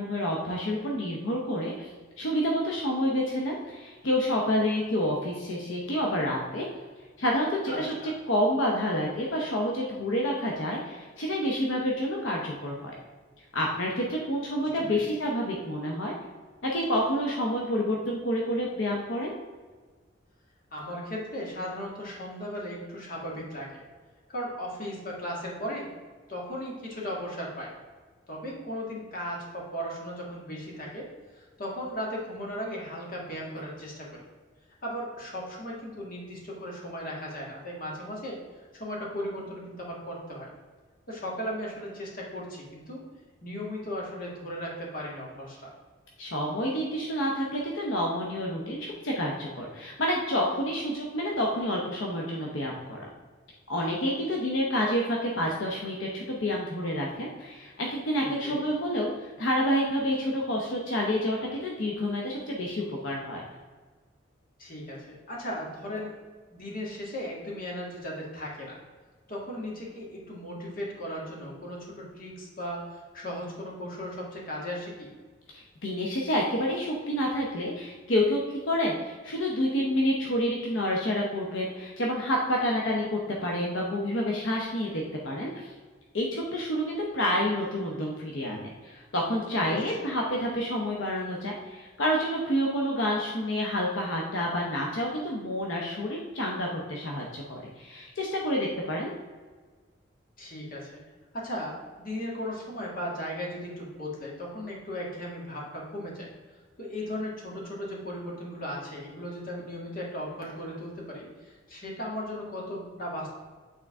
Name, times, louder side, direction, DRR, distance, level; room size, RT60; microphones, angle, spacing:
voice 1, 0.0-1.9 2.2-6.6 7.2-12.9 13.5-16.1 16.6-19.3 46.2-53.0 53.7-63.4 75.5-85.7 86.1-99.1, equal, 75° left, -2 dB, 0.9 m, -28 dB
voice 2, 7.7-8.1 14.6-15.0 20.7-23.8 24.3-25.9 26.3-27.7 28.3-31.1 31.3-34.2 34.8-38.4 38.7-40.5 41.1-43.0 43.4-45.7 58.2-58.6 64.6-66.2 66.5-68.8 69.3-75.1 89.7-89.8 100.4-101.0 101.3-106.3 106.8-113.3, equal, 45° left, -3 dB, 1.6 m, -37 dB
8.4 x 3.8 x 3.6 m, 1.4 s
head